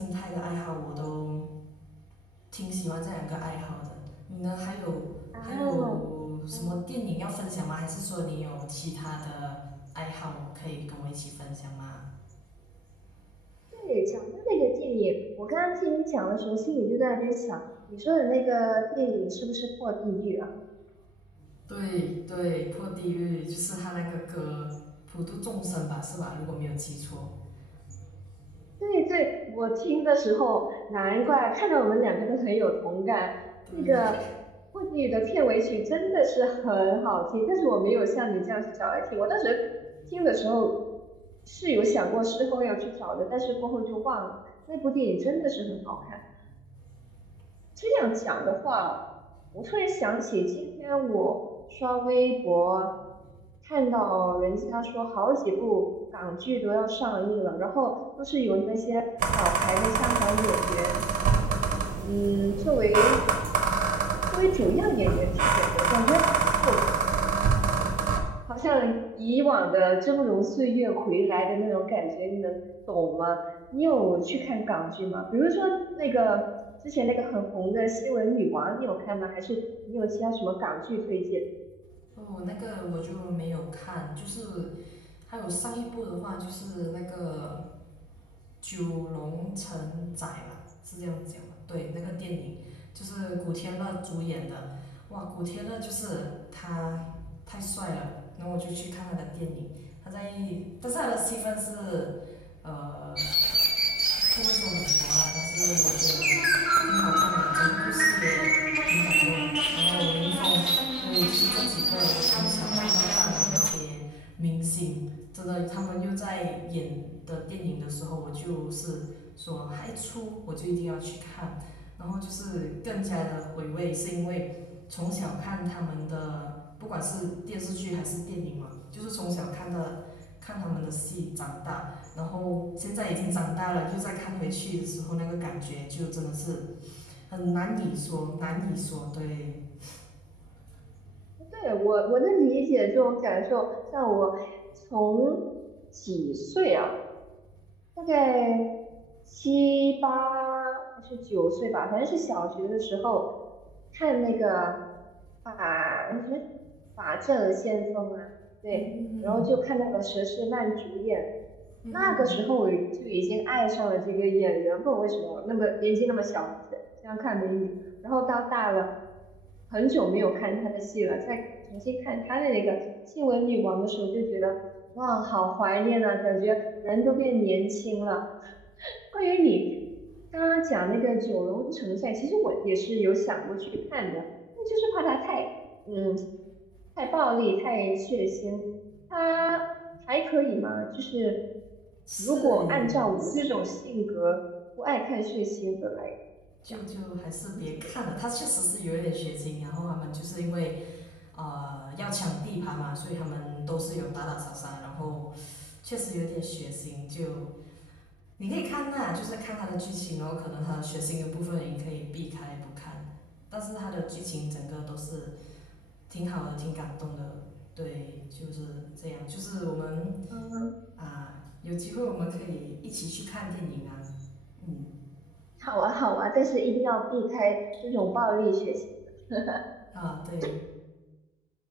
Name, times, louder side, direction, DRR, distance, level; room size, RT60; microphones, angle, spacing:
voice 1, 0.0-1.5 2.5-12.0 13.8-13.9 21.6-27.3 27.6-28.1 28.5-28.7 33.7-34.1 40.0-40.1 41.5-41.7 45.9-46.0 46.4-46.6 46.9-47.0 49.4-49.7 82.1-87.6 88.6-103.3 104.3-115.0 115.3-140.1 140.4-140.8 158.7-159.5 161.8-162.4 189.5-189.6 192.1-193.1 196.6-207.8 208.4-213.1 213.5-215.7 216.1-217.4 217.8-220.4 221.0-224.0 224.6-224.9 229.9-230.6, equal, 25° left, -3 dB, 2.0 m, -34 dB
voice 2, 5.3-6.0 6.5-6.7 13.7-17.6 17.9-20.5 28.8-33.3 33.7-34.2 34.7-39.6 40.1-40.7 41.5-44.3 44.7-46.2 47.8-49.0 49.5-51.4 51.7-52.9 53.6-55.8 56.1-59.0 59.3-61.0 62.0-63.2 64.3-66.3 66.6-66.8 68.5-72.6 72.9-73.4 73.7-76.5 76.8-79.6 79.9-81.4 141.5-144.6 144.9-145.4 145.9-146.9 148.0-148.7 149.3-150.8 151.1-153.2 153.9-154.8 155.5-156.4 157.0-158.3 158.6-158.8 159.2-161.3 161.9-167.7 168.0-168.9 169.7-171.4 171.7-172.8 173.2-174.5 175.0-178.5 178.8-179.6 180.3-184.2 184.6-185.5 185.9-186.2 187.0-188.6 189.1-189.6 190.1-191.4 192.2-194.4 194.8-196.1 196.7-196.8 197.7-197.9 220.3-220.7 225.6-228.8 229.3-229.6 230.4-230.6, right 3 dB, 25° right, 3 dB, 0.6 m, -27 dB
sound 1, 59.2-68.2, right 5 dB, 65° right, 0.8 m, -26 dB
sound 2, 103.2-113.7, right 1 dB, 5° right, 1.2 m, -25 dB
5.2 x 4.3 x 5.3 m, 1.1 s
cardioid pair, 105°, 15 cm